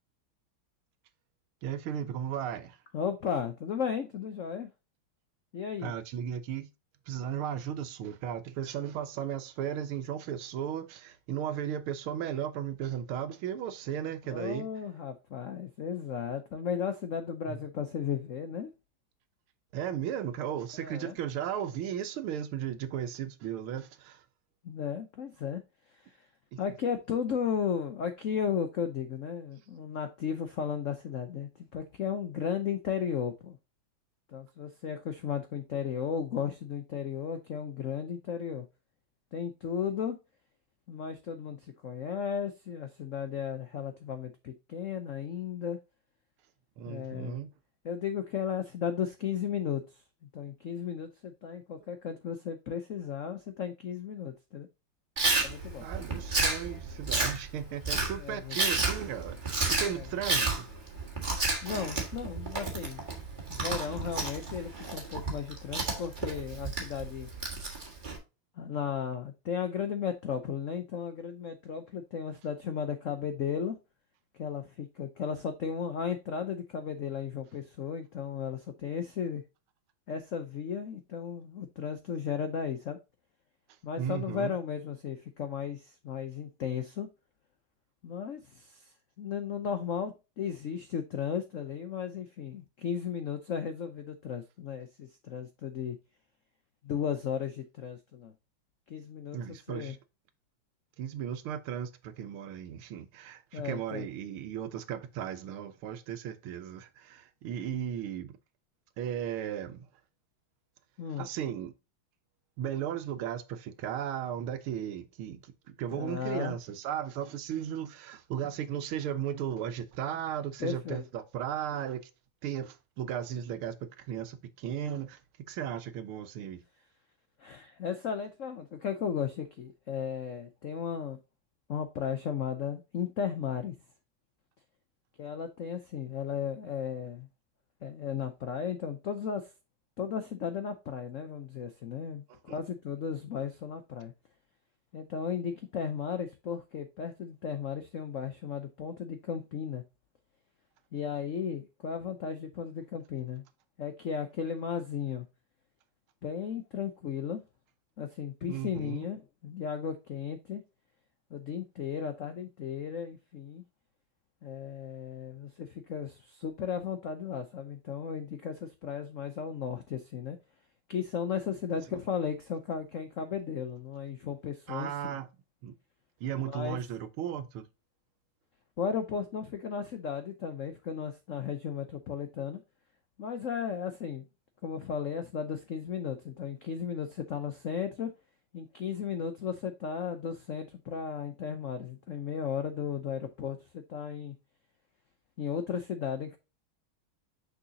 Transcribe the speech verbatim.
E aí, Felipe, como vai? Opa, tudo bem, tudo jóia. E Cara, aí? eu te liguei aqui precisando de uma ajuda sua, cara. Tô pensando em passar minhas férias em João Pessoa e não haveria pessoa melhor para me perguntar do que você, né? Que é daí. Oh, rapaz, exato. A melhor cidade do Brasil para se viver, né? É mesmo, cara? Ô, você acredita que É, eu já ouvi isso mesmo de, de conhecidos meus, né? né? Pois é. Aqui é tudo. Aqui é o que eu digo, né? Um nativo falando da cidade, né? Tipo, aqui é um grande interior, pô. Então, se você é acostumado com o interior, ou gosta do interior, aqui é um grande interior. Tem tudo, mas todo mundo se conhece, a cidade é relativamente pequena ainda. Uhum. Eu digo que ela é a cidade dos quinze minutos. Então, em quinze minutos você está em qualquer canto que você precisar, você está em quinze minutos, entendeu? É muito bom. Ah, do sonho de cidade. É tudo É pertinho muito. assim, cara. Não tem muito É. trânsito. Não, não, assim, verão realmente ele fica um pouco mais de trânsito porque a cidade na, tem a grande metrópole, né? Então a grande metrópole tem uma cidade chamada Cabedelo, que ela fica, que ela só tem uma, a entrada de Cabedelo é em João Pessoa, então ela só tem esse, essa via, então o trânsito gera daí, sabe? Mas só no Uhum. verão mesmo, assim, fica mais, mais intenso. Mas no no normal existe o trânsito ali, mas enfim, quinze minutos é resolvido o trânsito, né? Esses trânsito de duas horas de trânsito, não. quinze minutos Isso, poxa, você. quinze minutos não é trânsito para quem mora em, para quem É, mora então. em, em outras capitais, não, pode ter certeza. E, e, é, Hum. assim, melhores lugares para ficar, onde é que, que, que, que eu vou com Ah, criança, sabe? Então eu preciso de um lugar assim que não seja muito agitado, que seja perto perfeito. da praia, que tenha lugarzinhos legais para criança pequena. O que, que você acha que é bom assim? Excelente pergunta. O que é que eu gosto aqui? É, tem uma, uma praia chamada Intermares, que ela tem assim, ela é, é, é é na praia, então todas as, toda a cidade é na praia, né? Vamos dizer assim, né? Quase todos os bairros são na praia. Então eu indico Intermares porque perto de Intermares tem um bairro chamado Ponta de Campina. E aí, qual é a vantagem de Ponta de Campina? É que é aquele marzinho bem tranquilo, assim, Uhum. piscininha de água quente o dia inteiro, a tarde inteira, enfim. É, você fica super à vontade lá, sabe? Então eu indico essas praias mais ao norte, assim, né? Que são nessas cidades que eu falei, que são ca- que é em Cabedelo, não é em João Pessoa em si. Ah, e é muito longe do Mas aeroporto? o aeroporto não fica na cidade também, fica numa- na região metropolitana. Mas é assim, como eu falei, é a cidade dos quinze minutos. Então em quinze minutos você está no centro, em quinze minutos você está do centro para Intermares. Então em meia hora do, do aeroporto você está em, em outra cidade.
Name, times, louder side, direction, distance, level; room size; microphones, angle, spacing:
voice 1, 1.6-2.8 5.8-6.7 7.1-14.7 17.5-17.6 19.7-24.2 26.5-26.6 46.8-47.5 55.8-60.7 84.0-84.5 99.3-100.0 101.0-108.4 109.0-109.9 111.2-111.7 112.6-122.0 122.4-125.2 125.5-126.6 142.5-142.6 158.4-159.0 174.7-175.3 175.6-175.7 176.2-177.6, right 9 dB, 85° right, 1.7 m, -36 dB
voice 2, 2.9-4.7 5.5-5.9 14.2-18.7 20.8-21.2 24.6-25.6 25.9-26.3 26.6-33.6 34.3-38.7 39.3-40.2 40.9-45.8 46.9-47.4 47.8-49.8 50.3-54.7 55.4-55.9 58.2-58.6 60.0-60.1 61.6-63.0 63.5-67.3 68.6-73.8 74.3-79.4 80.1-83.0 83.8-87.1 88.0-88.9 89.2-96.0 96.8-98.3 98.9-99.9 103.5-104.1 107.6-107.7 111.0-111.3 115.9-116.6 120.6-121.0 127.4-131.2 131.7-133.7 135.2-137.3 137.8-139.5 140.0-144.1 144.9-149.8 150.9-153.4 153.8-155.2 156.2-157.4 158.0-160.6 161.3-163.6 164.4-170.4 170.9-174.9 176.5-176.8 178.8-182.6 183.2-184.3 184.6-188.1 188.5-194.3 195.4-196.4, left 7 dB, 85° left, 0.6 m, -35 dB
Chewing mastication, 55.2-68.2, right 3 dB, 25° right, 1.7 m, -32 dB
6.2 x 5.9 x 2.7 m
omnidirectional pair, 2.3 m